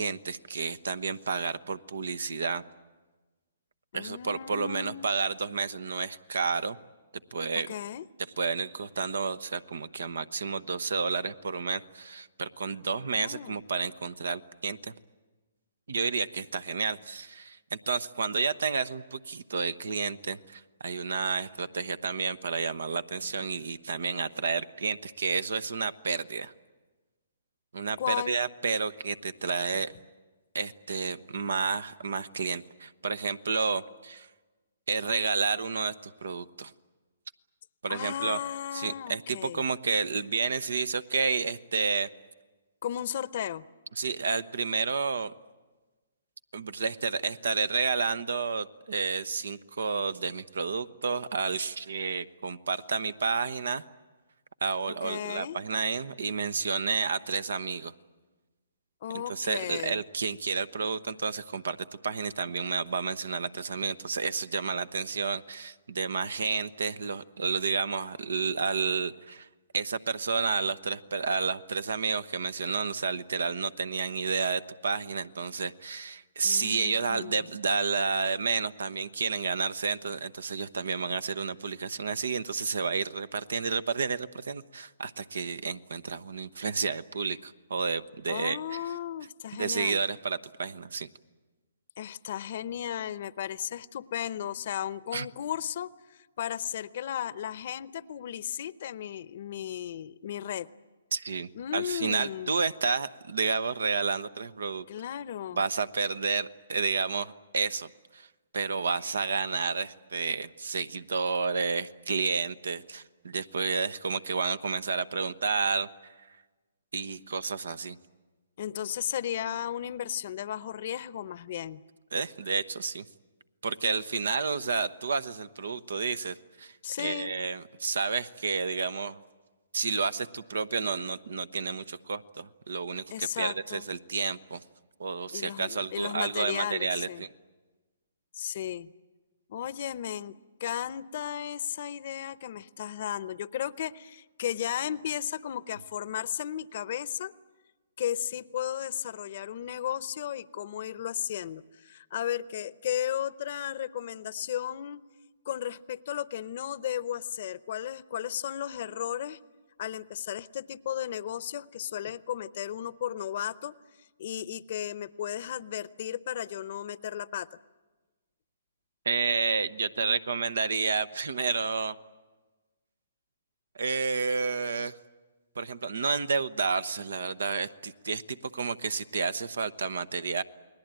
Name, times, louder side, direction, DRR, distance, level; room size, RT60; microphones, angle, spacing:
voice 1, 0.0-2.6 3.9-6.8 7.3-7.7 8.4-14.9 15.9-26.5 27.7-29.9 30.5-34.3 34.9-36.7 37.8-38.4 38.7-42.1 44.0-45.3 46.5-53.8 54.6-57.9 59.1-61.8 62.0-69.5 69.7-88.8 89.5-91.1 95.1-95.3 101.1-104.8 105.5-108.3 108.5-115.9 116.9-118.0 122.1-123.0 123.6-129.2 129.7-134.6 135.0-137.3 169.0-172.0 173.7-174.9 175.6-180.4, right 5 dB, 80° right, 16 dB, 0.9 m, -30 dB
voice 2, 3.9-5.1 7.7-8.0 13.2-13.6 28.0-28.4 37.9-39.6 42.8-43.7 55.0-55.6 59.0-60.0 76.4-77.5 88.3-90.0 92.0-100.7 101.5-102.5 104.9-105.6 118.6-121.8 124.4-124.7 126.8-127.3 133.1-133.9 135.3-137.2 138.3-138.9 139.5-140.3 140.6-147.3 148.0-155.0 155.5-159.4 159.8-163.7 164.2-167.6, left 10 dB, 50° left, 17 dB, 0.8 m, -35 dB
29.5 x 20.0 x 9.0 m, 1.3 s
hypercardioid pair, 145°, 0 cm